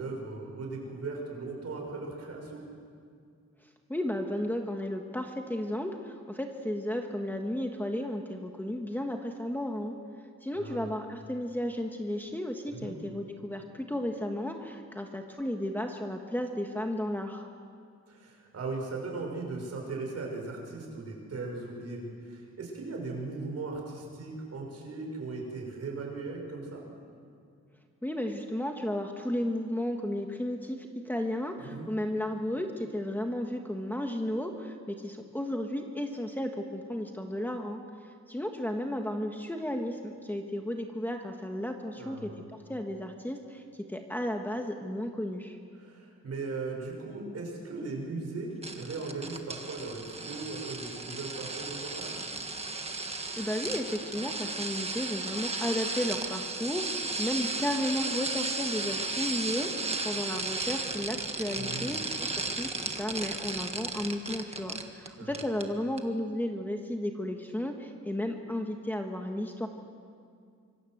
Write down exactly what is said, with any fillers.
Œuvres redécouvertes longtemps après leur création. Oui, bah, Van Gogh en est le parfait exemple. En fait, ses œuvres comme La Nuit étoilée ont été reconnues bien après sa mort, hein. Sinon, tu vas avoir Ah, Artemisia Gentileschi aussi, qui a été mmh. redécouverte plutôt récemment grâce à tous les débats sur la place des femmes dans l'art. Ah oui, ça donne envie de s'intéresser à des artistes ou des thèmes oubliés. Est-ce qu'il y a des mouvements artistiques entiers qui ont été réévalués comme ça? Oui, bah justement, tu vas avoir tous les mouvements comme les primitifs italiens ou Mmh. même l'art brut qui étaient vraiment vus comme marginaux, mais qui sont aujourd'hui essentiels pour comprendre l'histoire de l'art, hein. Sinon, tu vas même avoir le surréalisme qui a été redécouvert grâce à l'attention qui a été Ah. portée à des artistes qui étaient à la base moins connus. Mais heu, du coup, est-ce que les musées réorganisent parfois leurs expos à cause de ces nouvelles façons de voir l'art? Et bah oui, effectivement, certains musées vont vraiment adapter leur parcours, même carrément ressortir des œuvres oubliées pendant la recherche ou l'actualité, surtout si ça met en avant un mouvement, tu vois. En fait, ça va vraiment renouveler le récit des collections et même inviter à voir l'histoire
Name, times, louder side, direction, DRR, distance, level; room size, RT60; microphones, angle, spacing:
voice 1, 0.0-2.6 10.6-10.9 12.7-13.0 18.1-26.8 31.6-31.9 42.0-42.3 45.8-52.2 61.6-62.0 65.2-65.3, right 3 dB, 60° right, 0 dB, 6.5 m, -38 dB
voice 2, 3.9-9.9 10.4-17.5 28.0-42.3 42.7-43.6 43.9-45.6 53.1-69.7, left 1 dB, 5° left, 3 dB, 1.4 m, -34 dB
sound 1, 48.6-65.1 65.3-65.6 66.0-66.1, right 3 dB, 20° right, 1.6 m, -35 dB
26.0 x 24.5 x 7.9 m, 2.3 s
wide cardioid pair, 180°, 29 cm